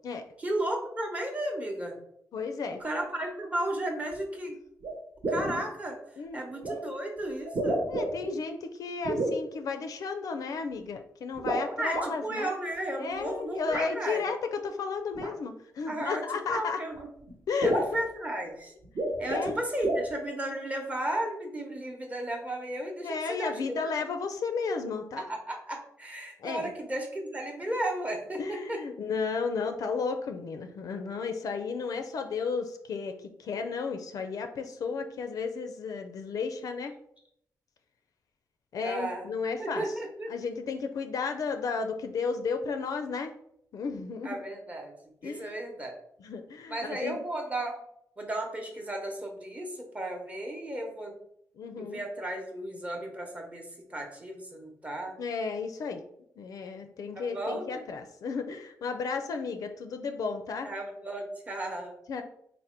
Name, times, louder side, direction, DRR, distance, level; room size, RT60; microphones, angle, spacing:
voice 1, 0.4-2.0 2.8-4.6 5.3-6.0 6.3-7.8 11.8-14.3 15.9-17.1 17.6-18.7 19.2-23.8 25.2-28.8 38.8-39.3 39.6-40.3 44.2-44.9 45.2-45.9 46.7-47.8 48.2-51.2 51.8-55.2 57.1-57.8 60.6-62.0, right 1 dB, 20° right, 2 dB, 0.8 m, -34 dB
voice 2, 2.3-2.8 6.2-6.8 7.9-12.5 13.0-16.8 17.5-17.7 19.2-19.6 23.0-25.3 26.4-26.7 28.4-33.1 33.4-36.9 38.7-39.8 40.3-43.3 43.7-44.4 45.2-45.5 46.2-47.2 51.6-52.0 55.2-56.0 56.4-60.7 62.1-62.2, left 5 dB, 70° left, 7 dB, 0.4 m, -33 dB
sound 1, 4.1-4.2 4.8-4.9 5.2-5.6 6.6-6.8 7.4-8.3 9.0-9.4 11.3-12.1 13.7-13.9 15.1-15.3 16.5-16.6 16.9-17.0 17.3-17.4 17.6-18.0 18.8-19.6 19.8-20.1, right 1 dB, 50° right, 0.9 m, -30 dB
3.4 x 2.1 x 4.2 m, 0.70 s
wide cardioid pair, 120°, 6 cm